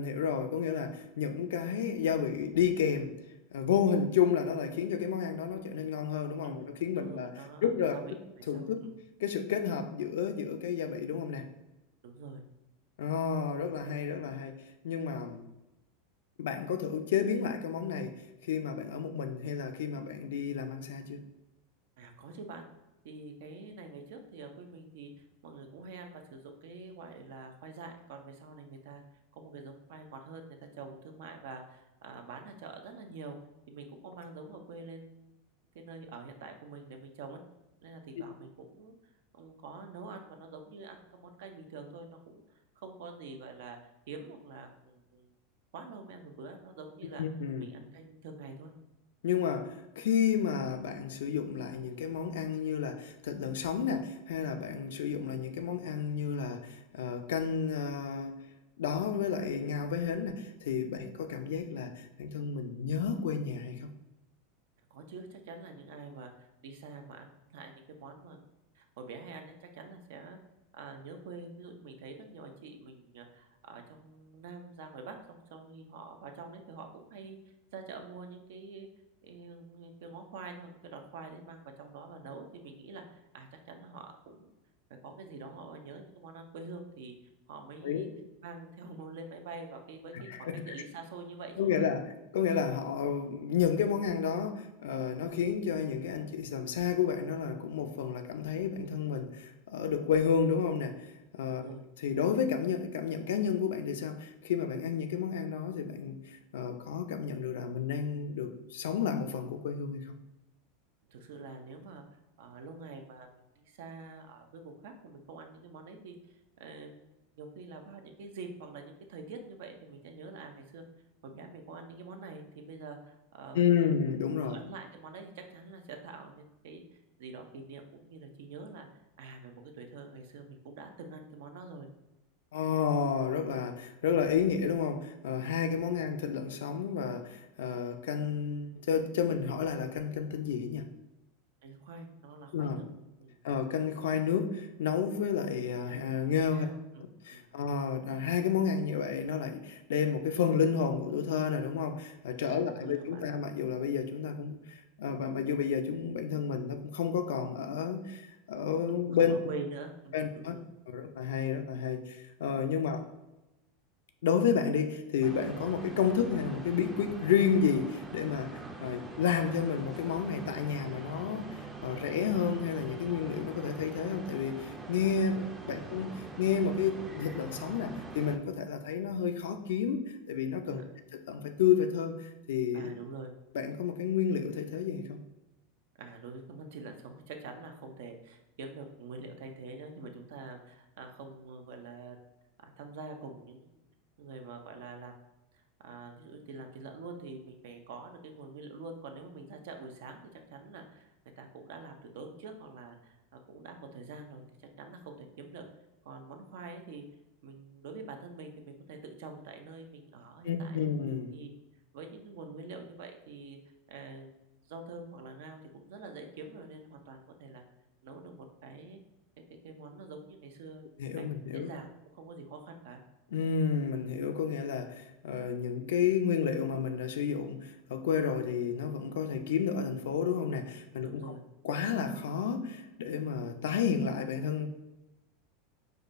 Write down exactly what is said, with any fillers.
Hiểu rồi, có nghĩa là những cái gia vị đi kèm, ờ, vô hình chung là nó lại khiến cho cái món ăn đó nó trở nên ngon hơn, đúng hông? Nó khiến mình Đúng rồi, là rất nó là gia vị phải thưởng thức sẵn. cái sự kết hợp giữa giữa cái gia vị, đúng hông nè? Đúng rồi. Ờ, rất là hay, rất là hay. Nhưng mà bạn có thử chế biến lại cái món này khi mà bạn ở một mình hay là khi mà bạn đi làm ăn xa chưa? À, có chứ bạn. Thì cái này ngày trước thì ở quê mình thì mọi người cũng hay ăn và sử dụng cái, gọi là, khoai dại, còn về sau này người ta có một cái giống khoai ngọt hơn, người ta trồng thương mại và, à, bán ở chợ rất là nhiều, thì mình cũng có mang giống ở quê lên cái nơi ở hiện tại của mình để mình trồng ấy. Nên là thỉnh thoảng mình cũng, ừm, có nấu ăn và nó giống như ăn các món canh bình thường thôi, nó cũng không có gì, gọi là, hiếm hoặc là, ừm, quá lâu mới ăn một bữa, nó giống như là mình ăn Ừm. canh thường ngày thôi. Nhưng mà khi mà bạn sử dụng lại những cái món ăn như là thịt lợn sống nè, hay là bạn sử dụng lại những cái món ăn như là, ờ, canh, ơ, đó với lại ngao với hến nè, thì bạn có cảm giác là bản thân mình nhớ quê nhà hay không? Có chứ, chắc chắn là những ai mà đi xa mà ăn lại những cái món mà hồi bé hay ăn ấy, chắc chắn là sẽ, à, nhớ quê. Ví dụ như mình thấy rất nhiều anh chị mình, ờ, ở trong Nam ra ngoài Bắc, xong sau khi họ vào trong đấy thì họ cũng hay ra chợ mua những cái cái, ưm, cái món khoai thôi, cái đọt khoai đấy mang vào trong đó và nấu. Thì mình nghĩ là, à, chắc chắn là họ cũng phải có cái gì đó họ nhớ những cái món ăn quê hương thì họ mới Đấy. mang theo nó lên máy bay vào cái với cái khoảng cách địa lý xa xôi như vậy Có chứ. nghĩa là có nghĩa là họ những cái món ăn đó, ờ, nó khiến cho những cái anh chị sàm xa của bạn đó là cũng một phần là cảm thấy bản thân mình ở được quê hương, đúng hông nè? Ờ, Đúng rồi. thì đối với cảm nhân cảm nhận cá nhân của bạn thì sao? Khi mà bạn ăn những cái món ăn đó thì bạn, ờ, có cảm nhận được rằng mình đang được sống lại một phần của quê hương hay không? Thực sự là nếu mà, ờ, lâu ngày mà mình đi xa ở cái vùng khác mà mình không ăn những cái món đấy thì, ờ, nhiều khi là vào những cái dịp hoặc là những cái thời tiết như vậy thì mình sẽ nhớ là, à, ngày xưa hồi bé mình có ăn những cái món này, thì bây giờ, ờ, Ừm, đúng được rồi. ăn lại cái món đấy thì chắc chắn là sẽ tạo nên cái gì đó kỷ niệm cũng như là trí nhớ là, à, về một cái tuổi thơ ngày xưa mình cũng đã từng ăn cái món đó rồi. Ờ, rất là rất là ý nghĩa, đúng hông? Ờ, hai cái món ăn thịt lợn sống và, ờ, canh cho cho mình hỏi lại là canh canh tên gì ấy nhỉ? Canh khoai, nó là khoai Ờ, nước, ừm. ờ, canh khoai nước nấu với lại, à, hà nghêu ha. Ngao, ừm. Ờ, là hai cái món ăn như vậy nó lại đem một cái phần linh hồn của tuổi thơ nè, đúng hông? Và trở Đúng lại với rồi đó chúng bạn. ta mặc dù là bây giờ chúng ta cũng ờ, và mặc dù bây giờ chúng bản thân mình nó cũng không có còn ở ở Không bên ở quê nữa, ừm, bên đó, ờ, rất là hay, rất là hay. Ờ, nhưng mà đối với bạn đi, thì bạn có một cái công thức hay là một cái bí quyết riêng gì để mà, ờ, làm cho mình một cái món này tại nhà mà nó, ờ, rẻ hơn hay là những cái nguyên liệu nó có thể thay thế hông? Tại vì nghe bạn nghe một cái thịt lợn sống nè, thì mình có thể là thấy nó hơi khó kiếm, tại vì nó cần thịt lợn phải tươi, phải thơm, thì À, đúng rồi. bạn có một cái nguyên liệu thay thế gì hay không? À, đối với cái món thịt lợn sống thì chắc chắn là không thể kiếm được nguyên liệu thay thế nữa, nhưng mà chúng ta, à, không, ơ, gọi là, à, tham gia cùng những người mà, gọi là, làm, à, ví dụ như tiền làm thịt lợn luôn thì mình phải có được cái nguồn nguyên liệu luôn. Còn nếu mà mình ra chợ buổi sáng thì chắc chắn là người ta cũng đã làm từ tối hôm trước hoặc là, à, cũng đã một thời gian rồi thì chắc chắn là không thể kiếm được. Còn món khoai ấy thì mình đối với bản thân mình thì mình có thể tự trồng tại nơi mình ở hiện tại đấy. Ừm. Thì với những cái nguồn nguyên liệu như vậy thì, à, rau thơm hoặc là ngao thì cũng rất là dễ kiếm rồi, nên hoàn toàn có thể là nấu được một cái cái cái cái món nó giống như ngày xưa Mình một hiểu, cách mình dễ hiểu. dàng, cũng không có gì khó khăn cả. Ừm, mình hiểu, có nghĩa là, ờ, những cái nguyên liệu mà mình đã sử dụng ở quê rồi thì nó vẫn có thể kiếm được ở thành phố, đúng hông nè? Mình Đúng cũng không rồi. quá là khó để mà tái hiện lại bản thân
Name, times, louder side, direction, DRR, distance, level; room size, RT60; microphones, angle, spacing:
voice 1, 0.0-3.1 3.5-7.3 7.6-8.0 8.5-8.8 9.2-11.5 13.0-14.5 14.8-15.4 16.4-18.1 18.4-21.2 47.2-47.7 49.2-58.3 58.8-63.9 87.8-88.0 90.3-90.7 91.6-92.0 92.3-101.1 101.3-101.7 102.0-110.0 123.5-124.6 132.5-140.9 142.5-142.8 143.4-146.7 147.3-159.4 160.1-160.6 160.9-163.0 164.2-176.1 176.4-180.8 181.1-182.9 183.5-185.2 210.4-211.3 221.0-221.7 223.3-231.2 231.6-234.7, left 7 dB, 85° left, 8 dB, 0.3 m, -31 dB
voice 2, 6.4-8.9 12.0-12.4 22.0-22.7 23.0-29.0 29.3-30.5 30.8-33.4 33.7-35.3 35.7-37.4 37.8-42.4 42.8-43.8 44.1-45.3 45.7-47.2 47.6-48.7 64.9-68.4 68.7-70.4 70.7-77.4 77.7-78.9 79.2-84.5 85.0-87.1 87.5-88.1 88.4-92.0 101.5-101.9 111.1-120.8 121.2-123.9 124.4-128.9 129.2-131.9 135.9-136.0 141.6-142.9 143.2-143.4 146.5-147.5 152.4-153.2 159.1-160.6 175.6-175.8 180.7-181.0 182.7-183.3 186.0-192.2 192.6-193.8 194.2-195.2 195.5-203.2 203.5-205.6 206.0-207.0 207.4-210.9 211.3-211.5 211.9-213.6 213.9-214.4 214.6-217.6 218.0-219.0 219.6-220.8 221.1-221.2 221.5-221.9 222.1-223.0 230.9-231.4, right 4 dB, 75° right, 6 dB, 0.5 m, -46 dB
sound 1, 165.2-178.4, right 3 dB, 15° right, 0.4 m, -44 dB
4.8 x 2.2 x 2.5 m, 0.98 s
supercardioid pair, 120°, 0 cm